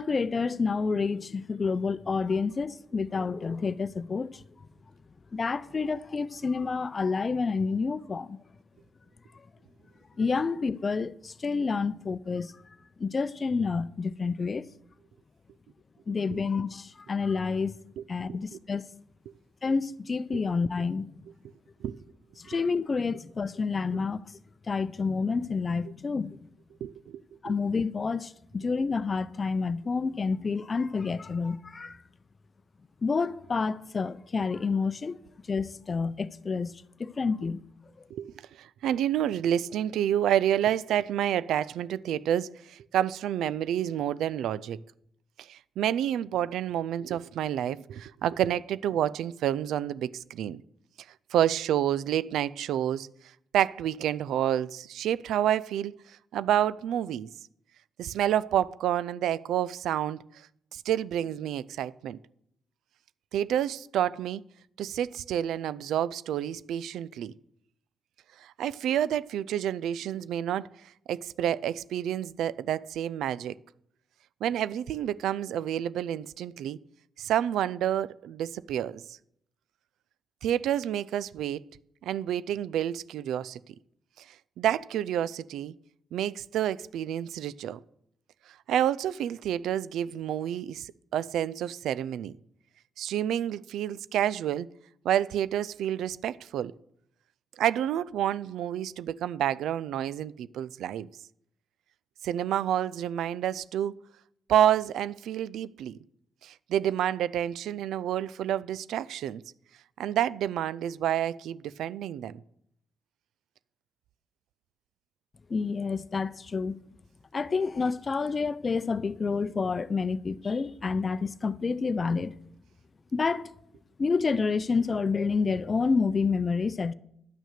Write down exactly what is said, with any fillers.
Creators now reach global audiences without uh, theater support. That freedom keeps cinema alive and in a new form. Young people still learn focus just in uh, different ways. They binge, analyze, and discuss films deeply online. Streaming creates personal landmarks tied to moments in life too. A movie watched during a hard time at home can feel unforgettable. Both paths uh, carry emotion, just uh, expressed differently. And you know, listening to you, I realized that my attachment to theaters comes from memories more than logic. Many important moments of my life are connected to watching films on the big screen. First shows, late night shows, packed weekend halls shaped how I feel about movies. The smell of popcorn and the echo of sound still brings me excitement. Theaters taught me to sit still and absorb stories patiently. I fear that future generations may not expre- experience the, that same magic. When everything becomes available instantly, some wonder disappears. Theaters make us wait, and waiting builds curiosity. That curiosity makes the experience richer. I also feel theaters give movies a sense of ceremony. Streaming feels casual, while theaters feel respectful. I do not want movies to become background noise in people's lives. Cinema halls remind us to pause and feel deeply. They demand attention in a world full of distractions, and that demand is why I keep defending them. Yes, that's true. I think nostalgia plays a big role for many people, and that is completely valid. But new generations are building their own movie memories at home.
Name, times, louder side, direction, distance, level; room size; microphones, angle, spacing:
voice 1, 0.0-4.4 5.3-8.4 10.2-12.5 13.0-14.7 16.1-17.7 18.1-18.8 19.6-21.1 22.4-24.3 24.7-26.4 27.4-32.0 33.0-35.2 35.5-36.7 37.0-37.6 115.5-116.8 117.3-122.3 123.1-123.5 124.0-126.9, left 4 dB, 40° left, 0.5 m, -29 dB
voice 2, 26.8-27.5 38.1-44.8 45.4-50.6 51.3-53.1 53.5-57.3 58.0-60.2 60.7-62.2 63.3-64.4 64.8-67.3 68.4-70.7 71.1-73.5 74.4-76.8 77.2-79.2 80.4-81.6 82.0-83.6 84.6-85.7 86.1-87.8 88.7-92.3 93.0-94.7 95.0-96.7 97.6-101.1 102.2-103.9 104.5-106.0 106.4-109.4 110.0-112.4, right 10 dB, 80° right, 0.4 m, -29 dB
10.5 x 6.3 x 6.7 m
supercardioid pair, 60°, 0 cm